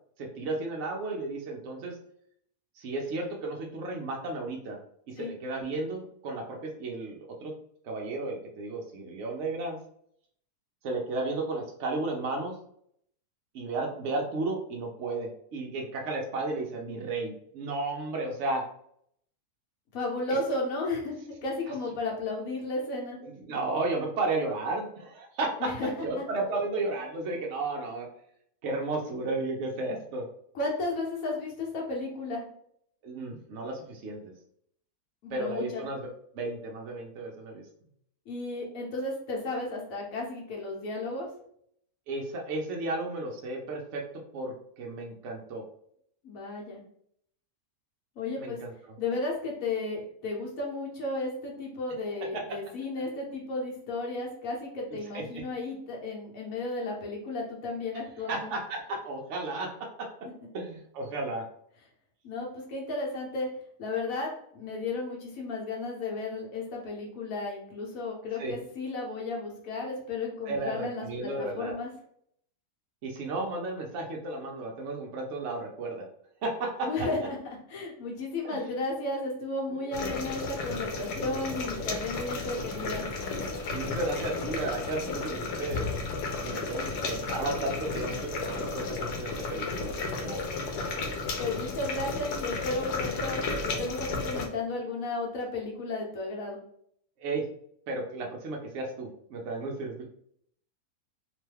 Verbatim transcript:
se tira así en el agua y le dice: "Entonces, si es cierto que no soy tu rey, mátame ahorita". Y se le Sí. queda viendo con la propia y el otro caballero, el que te digo, Sir León de Graz, se le queda viendo con la Excalibur en manos y ve a ve a Arturo y no puede. Y encaja la espada y le dice: "Mi rey". No, hombre, o sea, eh, Fabuloso, ¿no? Casi como para aplaudir la escena. no, yo me paré a llorar. Yo me paré aplaudiendo llorando, así de que no, no, qué hermosura, dije: "¿Qué es esto?". ¿Cuántas veces has visto esta película? Mm, no las suficientes, pero la he visto Muchas. unas ve veinte, más de veinte veces la he visto. Y entonces, ¿te sabes hasta casi que los diálogos? Esa ese diálogo me lo sé perfecto porque me encantó, Vaya. Oye, me pues, encantó. de veras que te te gusta mucho este tipo de de cine, este tipo de historias, casi que te imagino Sí, ahí t en en medio de la película, tú también actuando. ojalá, ojalá. No, pues qué interesante. La verdad, me dieron muchísimas ganas de ver esta película, incluso creo que Sí, sí la voy a buscar, espero te la encontrarla en las recomiendo de verdad. plataformas. Y si no, mándame mensaje, yo te la mando, la tengo que comprar en todos lados, recuerda. Muchísimas gracias, estuvo muy amena esta conversación y también muy entretenida. Muchas gracias a ti, la verdad que Arturo me hiciste me pensar bastante lo que vamos a tomar en consideración en esta película, como Pues muchas gracias y espero pronto estemos aquí comentando alguna otra película de tu agrado. ey, pero que la próxima que seas tú, me también me gustaría escuchar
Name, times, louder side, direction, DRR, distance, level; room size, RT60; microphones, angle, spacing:
voice 1, 0.2-2.0 2.8-4.8 5.1-7.5 7.8-9.8 10.8-12.6 13.5-18.6 21.7-21.8 23.2-25.7 26.0-28.1 28.6-30.3 33.0-34.2 35.3-37.6 42.1-44.0 44.3-45.6 48.4-48.7 51.9-52.6 55.1-55.4 58.2-59.7 60.0-60.1 60.5-61.4 68.3-68.6 70.4-71.8 73.0-76.1 76.4-77.1 78.4-78.6 79.8-80.1 82.8-83.0 83.7-86.1 86.4-90.5 97.2-97.5 97.9-100.0, right 2 dB, 65° right, 0 dB, 0.7 m, -33 dB
voice 2, 19.9-23.2 25.6-25.9 26.2-26.3 30.5-32.5 35.2-35.8 38.3-41.3 46.2-46.8 48.2-48.6 49.0-58.5 62.2-63.5 63.8-71.9 76.9-77.4 77.7-83.1 91.4-96.6, left 2 dB, 65° left, -1 dB, 1.2 m, -34 dB
sound 1, 79.9-94.5, left 3 dB, 90° left, 1.2 m, -33 dB
2.9 x 2.1 x 3.2 m, 0.67 s
omnidirectional pair, 1.7 m